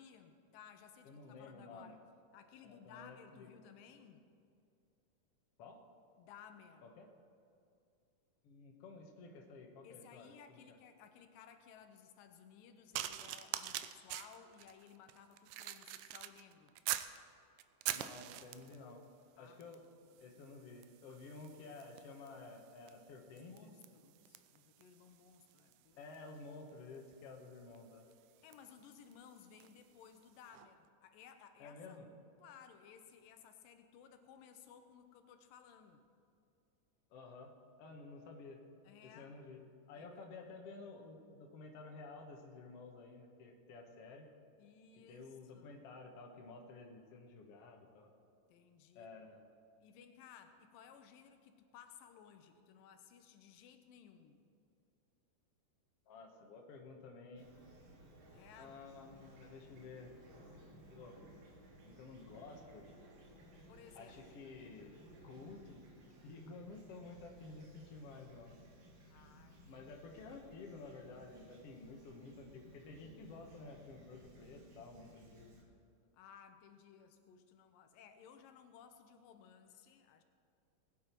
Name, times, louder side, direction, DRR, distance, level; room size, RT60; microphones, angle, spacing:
voice 1, 0.0-2.0 2.3-4.2 6.2-6.9 9.8-16.7 19.4-19.7 20.0-20.2 23.3-26.0 28.4-32.0 32.4-36.0 38.8-39.3 39.9-40.2 44.6-45.8 48.5-49.1 49.8-54.4 58.3-58.8 63.7-64.2 69.1-69.9 76.1-80.2, left 8 dB, 85° left, 7 dB, 2.4 m, -59 dB
voice 2, 1.0-2.0 2.6-3.5 5.6-5.8 6.8-7.1 8.4-10.8 17.9-19.0 19.4-19.8 20.2-23.7 25.9-28.1 31.6-32.1 37.1-37.5 37.8-38.6 39.0-39.6 39.9-44.3 44.9-48.1 49.0-49.4 56.1-57.5 58.6-60.1 60.9-61.2 61.8-62.8 63.9-65.8 66.2-68.6 69.7-75.5, left 3 dB, 55° left, 2 dB, 2.0 m, -52 dB
sound 1, 12.9-17.2 17.6-18.8 19.6-19.9 20.1-29.8 30.5-30.7, right 13 dB, 80° right, 2.0 m, -46 dB
Fowl / Chirp tweet, 57.4-75.6, right 1 dB, 50° right, 2.5 m, -60 dB
20.0 x 9.0 x 4.5 m, 2.4 s
omnidirectional pair, 3.9 m